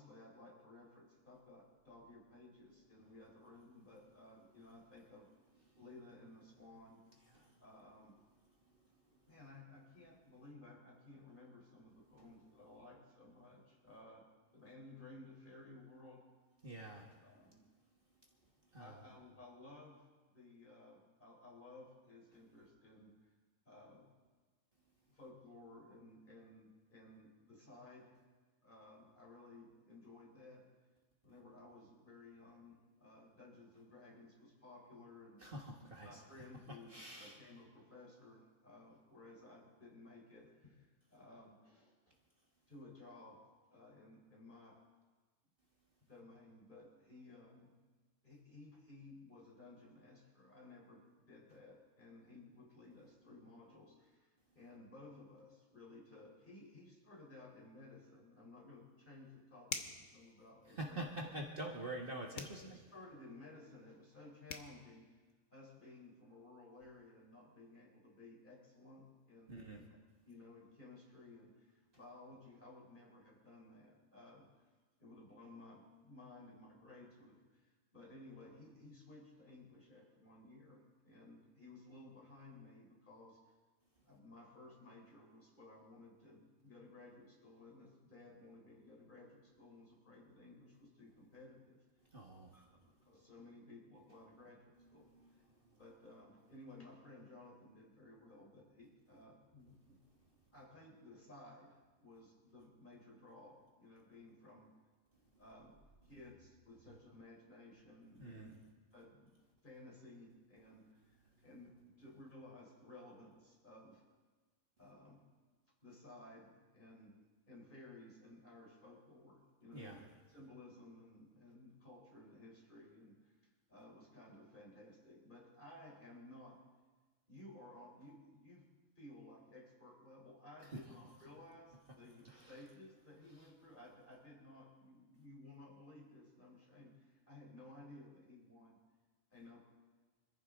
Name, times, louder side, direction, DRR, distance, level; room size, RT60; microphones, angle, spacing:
voice 1, 0.0-7.2 7.6-8.2 9.3-14.3 14.5-16.3 17.2-17.7 18.8-20.0 20.3-23.3 23.7-24.1 25.1-28.2 28.6-30.7 31.2-35.5 36.0-42.2 42.7-43.4 43.7-44.8 46.1-47.7 48.2-61.3 62.3-65.1 65.5-70.0 70.3-74.5 75.0-83.4 84.0-91.8 92.5-95.4 95.8-100.0 100.5-104.7 105.4-105.7 106.0-108.6 108.9-109.4 109.6-114.0 114.8-115.3 115.8-117.2 117.5-126.6 127.3-128.7 129.0-138.8 139.3-139.6, left 2 dB, 35° left, -2 dB, 4.0 m, -57 dB
voice 2, 16.6-17.2 18.7-19.0 35.4-36.2 36.9-37.4 60.7-62.6 69.5-69.8 92.1-92.5 95.0-95.8 108.2-108.5 119.7-120.0 130.7-130.8 132.3-132.6, right 1 dB, 40° right, 0 dB, 1.9 m, -46 dB
sound 1, 59.7-60.1 62.3-62.6 64.2-64.3 64.5-64.7, left 5 dB, 65° left, 1.5 m, -43 dB
26.0 x 14.5 x 3.7 m, 1.3 s
omnidirectional pair, 1.5 m